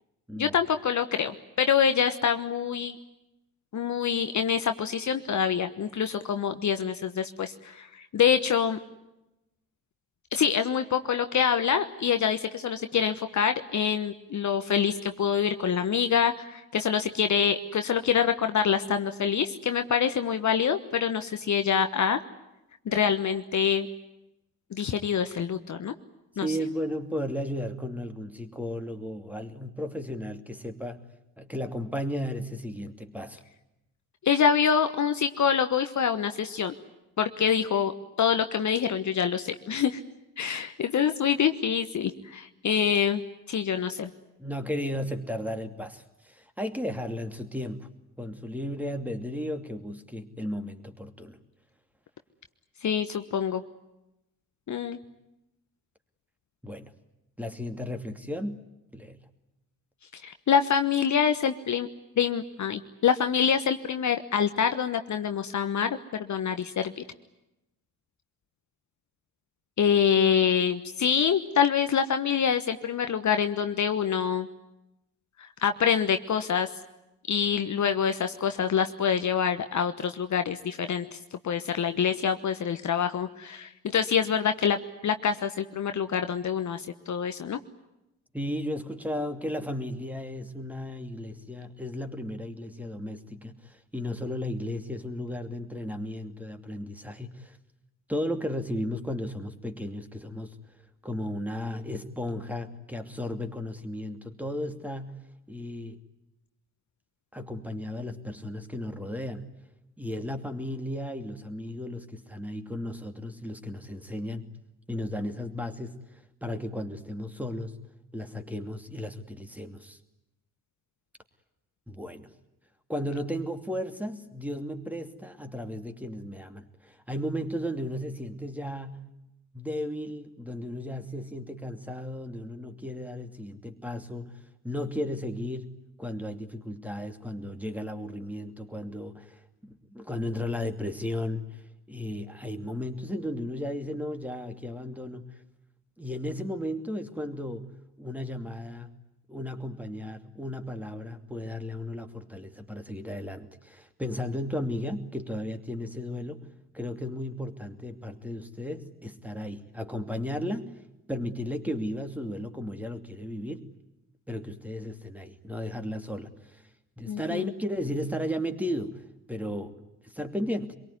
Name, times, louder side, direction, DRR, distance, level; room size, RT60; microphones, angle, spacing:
voice 1, 0.4-3.0 3.7-8.8 10.3-22.2 22.9-23.9 24.7-25.9 26.4-26.6 34.2-36.7 37.2-37.9 38.2-40.0 40.4-43.2 43.5-44.1 52.8-53.6 54.7-55.0 60.2-61.9 62.2-67.0 69.8-74.5 75.6-76.7 77.3-81.0 81.4-87.6 167.1-167.5, left 7 dB, 40° left, 8 dB, 1.2 m, -26 dB
voice 2, 26.4-31.0 31.4-33.4 44.4-47.9 48.2-51.4 56.6-56.9 57.4-58.6 58.9-59.2 88.3-97.5 98.1-100.6 101.0-105.2 105.5-106.0 107.3-109.5 110.0-114.5 114.9-116.0 116.4-117.8 118.1-120.0 121.9-122.3 122.9-129.1 129.5-134.3 134.6-141.5 141.9-145.3 146.0-147.7 148.0-148.9 149.3-160.8 161.1-163.7 164.3-166.6 167.0-170.7, left 1 dB, 5° right, 6 dB, 2.7 m, -35 dB
25.0 x 23.0 x 9.7 m, 0.90 s
figure-of-eight pair, 45°, 43 cm